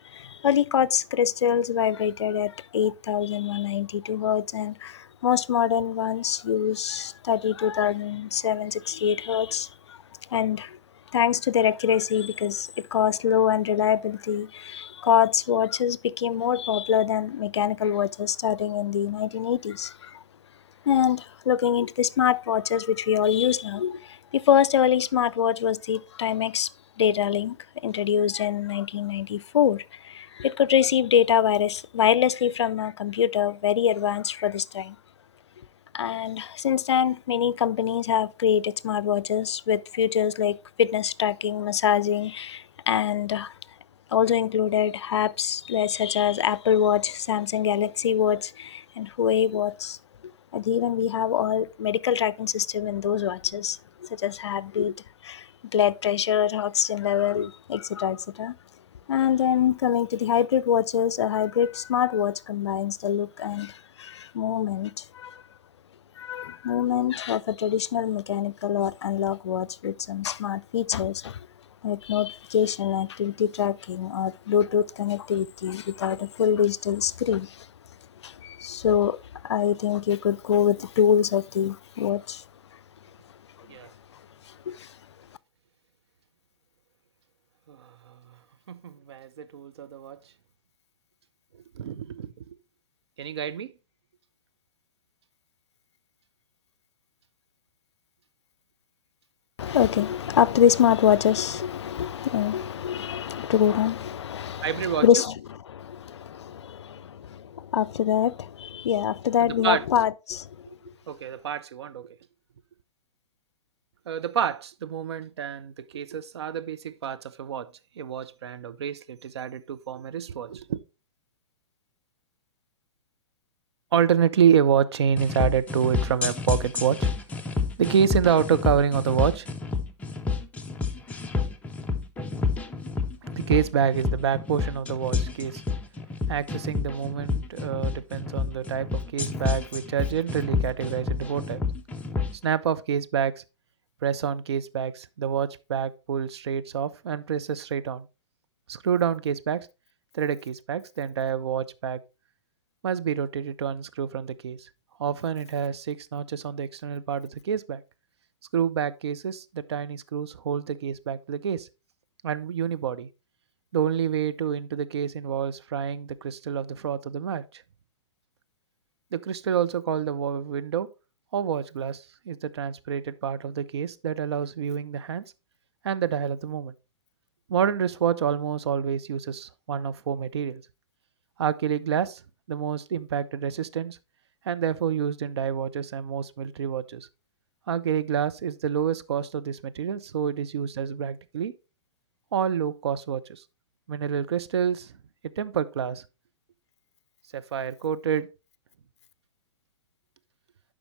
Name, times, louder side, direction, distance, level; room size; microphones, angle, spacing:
voice 1, 0.0-10.0 10.3-10.8 11.1-20.2 20.8-26.7 27.0-35.0 35.9-43.5 44.1-50.0 50.5-54.9 55.2-58.5 59.1-65.4 66.2-71.5 71.8-77.7 78.2-82.4 83.7-83.8 84.5-85.0 99.6-110.9, left 9 dB, 65° left, 0.4 m, -24 dB
voice 2, 88.7-90.2 91.8-92.6 93.2-93.7 104.6-105.1 109.4-109.8 110.7-110.8 111.1-112.2 114.1-120.8 123.9-127.1 127.8-129.5 133.3-135.6 136.3-141.6 142.4-143.3 144.0-148.1 148.7-149.7 150.1-152.0 152.8-154.7 155.0-157.8 158.5-161.7 162.2-163.1 163.7-167.4 169.1-170.9 171.3-175.2 175.8-176.7 177.5-180.6 181.4-182.2 182.5-184.0 184.5-187.1 187.7-191.5 192.3-193.4 193.9-194.9 195.4-196.0 197.3-198.3, right 8 dB, 60° right, 0.6 m, -27 dB
sound 1, 125.2-142.3, left 4 dB, 10° left, 0.6 m, -29 dB
11.0 x 5.0 x 3.1 m
figure-of-eight pair, 115°, 16 cm